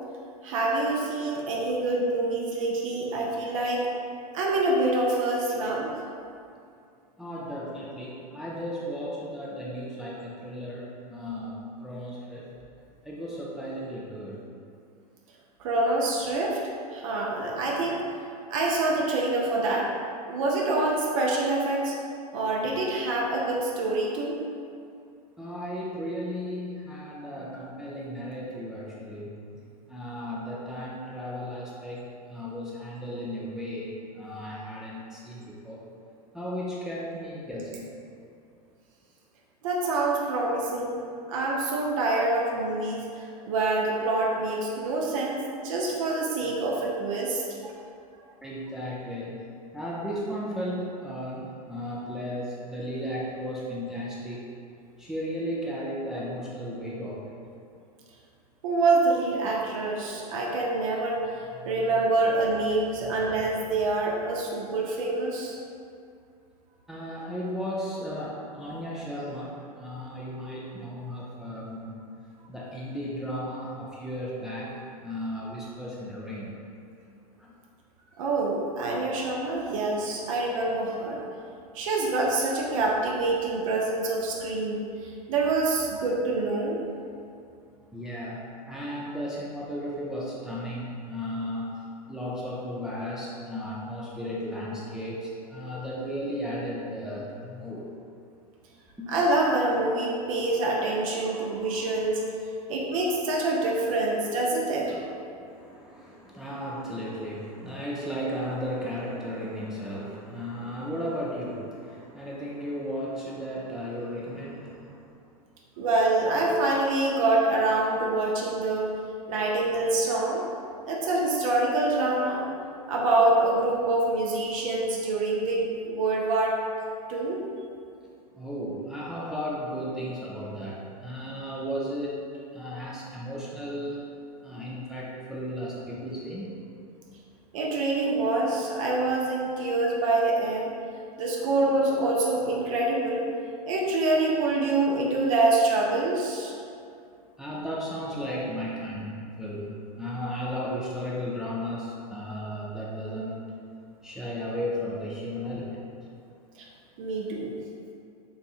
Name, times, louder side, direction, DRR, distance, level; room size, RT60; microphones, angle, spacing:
voice 1, 0.4-3.9 4.3-5.9 15.6-16.6 16.9-18.0 18.5-19.9 20.3-22.0 22.3-24.4 39.6-41.0 41.3-45.4 45.6-47.7 58.6-61.2 61.6-65.6 78.2-81.2 81.7-86.8 99.1-102.2 102.7-105.0 115.8-118.9 119.3-120.4 120.8-122.4 122.9-126.5 127.1-127.4 137.5-140.7 141.2-143.2 143.7-146.5 157.0-157.5, right 2 dB, 55° right, -2 dB, 0.5 m, -26 dB
voice 2, 7.2-12.5 13.1-14.4 25.4-29.3 29.9-35.8 36.3-37.9 48.4-49.3 49.7-54.4 55.0-57.3 66.9-72.0 72.5-76.6 77.4-77.5 87.9-91.8 92.1-97.9 99.0-99.1 103.6-103.7 105.3-115.1 128.3-132.2 132.5-134.1 134.4-136.6 147.4-153.5 154.0-155.8, equal, 5° right, -6 dB, 0.3 m, -35 dB
4.1 x 2.5 x 2.4 m, 2.4 s
hypercardioid pair, 95°, 20 cm